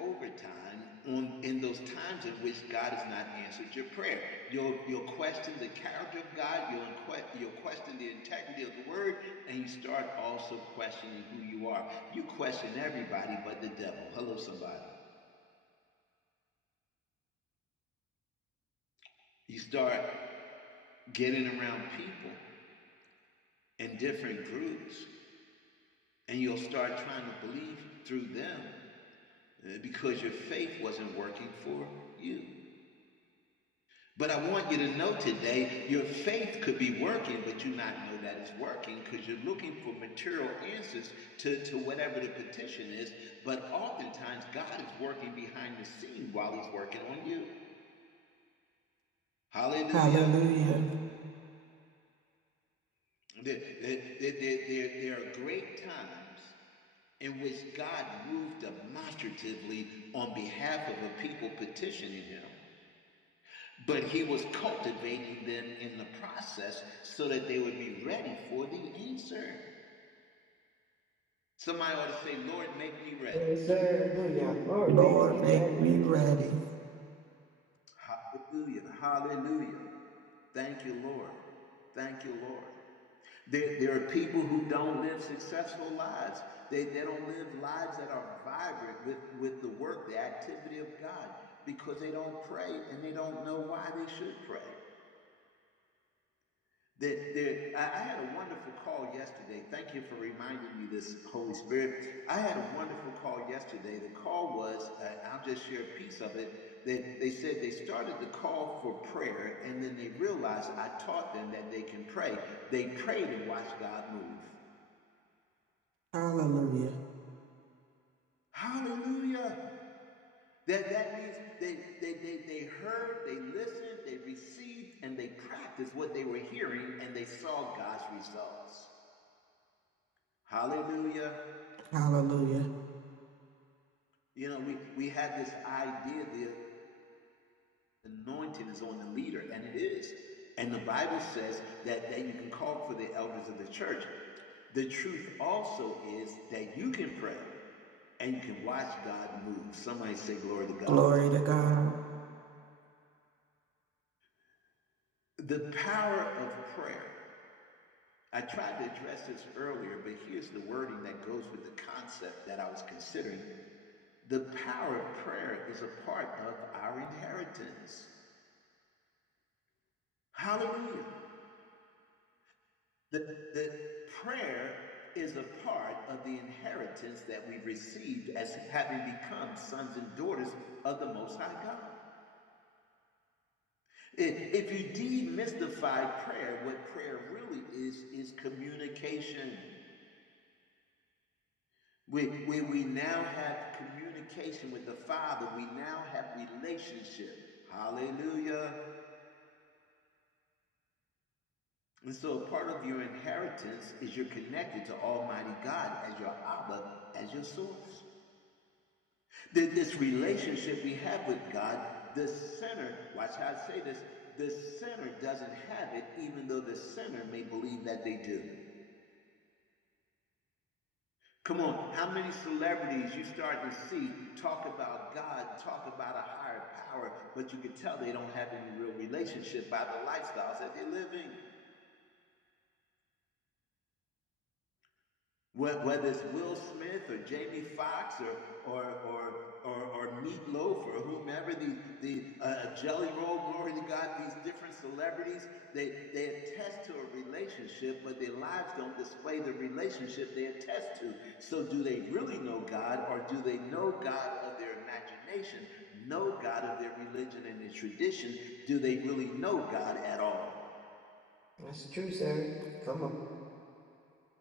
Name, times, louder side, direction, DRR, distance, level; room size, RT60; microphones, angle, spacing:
voice 1, 0.0-14.8 19.5-20.0 21.1-22.4 23.8-25.1 26.3-28.8 29.6-31.9 32.2-32.5 33.9-47.5 49.5-50.3 53.3-56.5 57.2-62.5 63.4-69.6 71.6-73.5 78.0-78.2 78.5-79.8 80.5-81.3 81.9-82.7 83.2-91.3 91.6-94.7 97.0-114.5 118.5-119.6 120.7-128.9 130.5-131.4 134.4-136.6 138.0-140.1 140.6-144.1 144.7-147.4 148.2-151.1 155.4-157.1 158.3-163.4 164.2-168.1 170.3-171.1 173.1-173.2 173.5-173.7 174.1-174.7 175.2-180.5 180.8-181.9 183.9-189.6 192.1-197.3 197.7-198.8 202.0-206.8 207.1-208.0 209.3-214.0 214.4-218.4 221.4-231.3 235.5-238.4 238.6-239.4 239.6-245.5 245.7-260.6, left 5 dB, 65° left, 2 dB, 2.1 m, -38 dB
voice 2, 49.9-50.9 74.9-76.6 116.1-117.0 131.9-132.7 150.9-151.9, right 8 dB, 90° right, 4 dB, 1.7 m, -26 dB
voice 3, 73.3-75.8 261.6-262.5 262.8-263.1, right 1 dB, ahead, -7 dB, 5.5 m, -32 dB
26.5 x 23.0 x 7.5 m, 2.7 s
cardioid pair, 90°, 20 cm